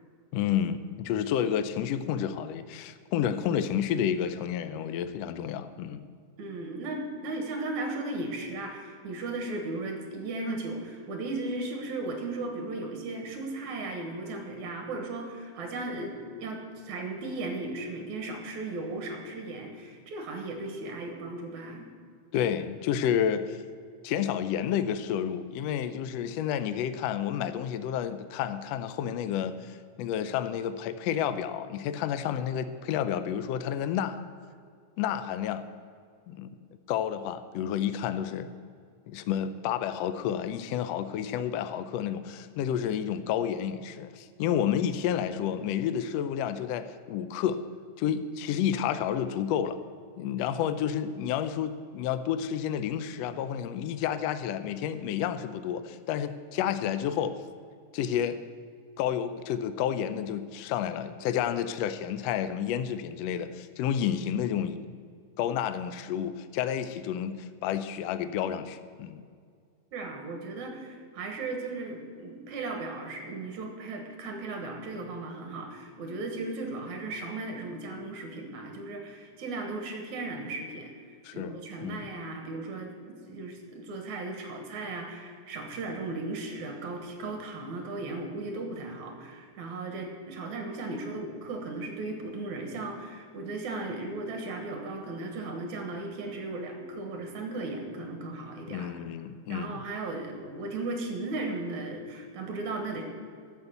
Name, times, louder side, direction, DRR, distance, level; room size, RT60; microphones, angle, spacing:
voice 1, 0.3-6.0 22.3-23.6 24.0-34.2 35.0-35.6 36.3-36.6 36.9-38.5 39.1-47.6 48.0-49.8 50.2-57.3 57.9-58.4 59.0-64.8 65.4-69.2 81.2-81.5 81.8-82.1 98.7-99.8, left 9 dB, 80° left, 11 dB, 1.5 m, -30 dB
voice 2, 6.4-21.9 69.9-80.9 81.3-98.9 99.5-103.1, right 2 dB, 70° right, 3 dB, 2.7 m, -36 dB
12.0 x 7.0 x 8.0 m, 2.2 s
omnidirectional pair, 3.5 m